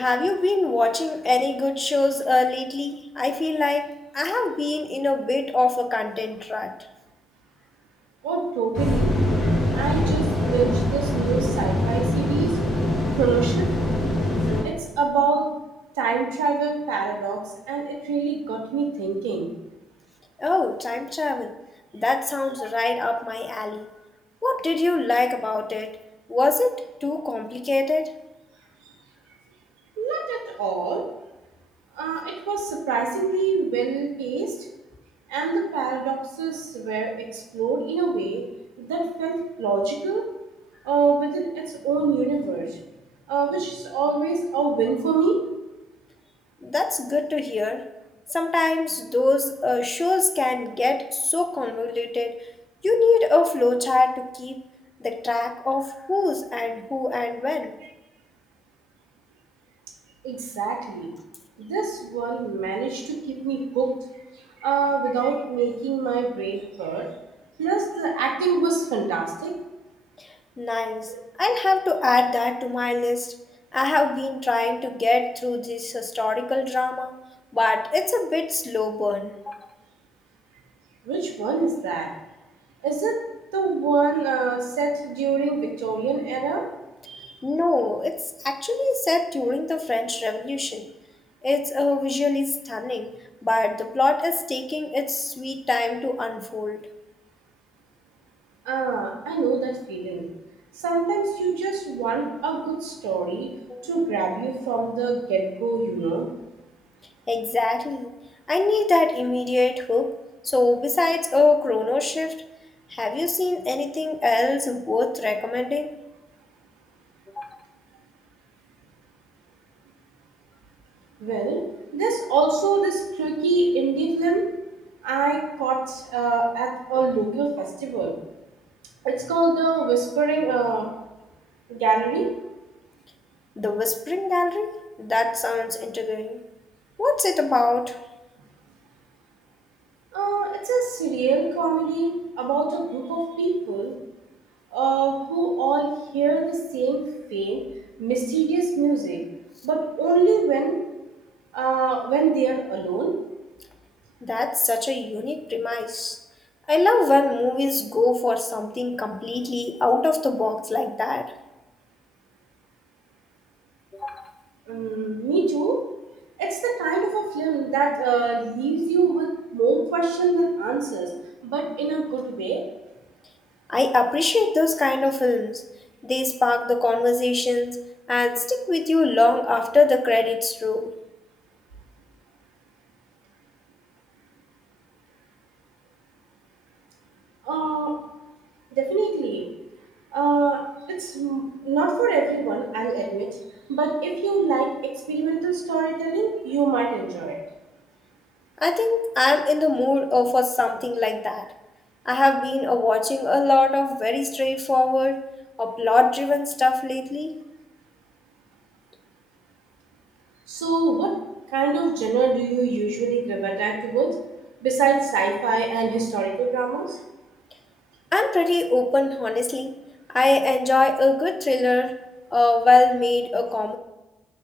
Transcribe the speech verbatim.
Have you been watching any good shows uh, lately? I feel like I have been in a bit of a content rut. Oh, totally. I just binged this new sci-fi series, Chronoship. It's about time travel paradox and it really got me thinking. Oh, time travel. That sounds right up my alley. What did you like about it? Was it too complicated? Not at all. Uh, it was surprisingly well paced, and the paradoxes were explored in a way that felt logical uh, within its own universe, uh, which is always a win for me. That's good to hear. Sometimes those uh, shows can get so convoluted. You need a flowchart to keep the track of who's and who and when. Exactly. This one managed to keep me hooked uh, without making my brain hurt. Plus, the acting was fantastic. Nice. I'll have to add that to my list. I have been trying to get through this historical drama, but it's a bit slow burn. Which one is that? Is it the one uh, set during Victorian era? No, it's actually set during the French Revolution. It's uh, visually stunning, but the plot is taking its sweet time to unfold. Ah, I know that feeling. Sometimes you just want a good story to grab you from the get go, you know. Exactly. I need that immediate hook. So, besides a chrono shift, have you seen anything else worth recommending? Well, there's also this quirky indie film I caught uh, at a local festival. It's called the Whispering uh, Gallery. The Whispering Gallery? That sounds intriguing. What's it about? Uh, it's a serial comedy about a group of people uh, who all hear the same faint, mysterious music, but only when uh, when they are alone. That's such a unique premise. I love when movies go for something completely out of the box like that. Mm, me too. It's the kind of a film that uh, leaves you with more questions than answers, but in a good way. I appreciate those kind of films. They spark the conversations and stick with you long after the credits roll. Uh, Definitely. Uh, it's mm, not for everyone, I'll admit, but if you like experimental storytelling, you might enjoy it. I think I'm in the mood uh, for something like that. I have been uh, watching a lot of very straightforward or plot driven stuff lately. So, what kind of genre do you usually gravitate towards besides sci fi and historical dramas? I'm pretty open, honestly. I enjoy a good thriller, a well made a comedy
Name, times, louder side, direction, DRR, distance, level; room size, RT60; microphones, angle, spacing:
voice 1, 0.0-6.7 20.4-21.6 21.9-23.9 24.4-26.0 26.3-28.1 46.6-47.8 48.3-52.4 52.8-54.7 55.0-57.7 70.2-70.3 70.6-71.1 71.4-73.3 73.7-77.1 77.5-79.6 87.4-90.9 91.4-93.1 93.4-96.9 103.7-103.9 107.3-108.1 108.5-110.1 110.4-112.4 112.9-115.9 117.4-117.5 133.6-136.4 137.0-138.0 154.2-156.2 156.7-161.3 164.0-164.3 173.7-175.6 176.0-177.8 178.1-180.9 198.6-201.5 202.1-205.2 205.6-207.3 218.1-219.8 220.1-222.0 222.3-223.8, left 2 dB, 30° left, 7 dB, 0.4 m, -23 dB
voice 2, 8.2-9.1 9.7-12.5 13.1-13.7 14.6-15.5 16.0-17.4 17.7-19.5 30.0-31.0 32.0-34.5 35.3-38.4 38.8-40.2 40.8-42.7 43.3-45.4 60.2-61.1 61.6-63.9 64.6-67.0 67.6-69.5 71.1-71.2 81.1-82.1 82.8-83.2 83.5-86.6 87.1-87.3 98.7-100.3 100.8-103.5 103.8-106.3 121.2-121.6 121.9-124.5 125.0-128.1 129.0-130.9 131.7-132.3 140.1-142.1 142.4-143.9 144.7-147.1 147.3-147.6 148.0-149.2 149.6-150.8 151.5-153.2 164.7-165.8 166.4-171.1 171.4-172.6 187.4-187.9 188.8-189.5 190.1-190.6 190.9-193.3 193.7-194.7 195.1-197.4 210.5-211.1 211.5-214.1 214.6-217.0, right 4 dB, 75° right, 3 dB, 0.5 m, -24 dB
sound 1, 8.7-14.6, left 1 dB, 60° left, 1.1 m, -23 dB
3.4 x 2.8 x 4.4 m, 1.0 s
figure-of-eight pair, 40°, 0 cm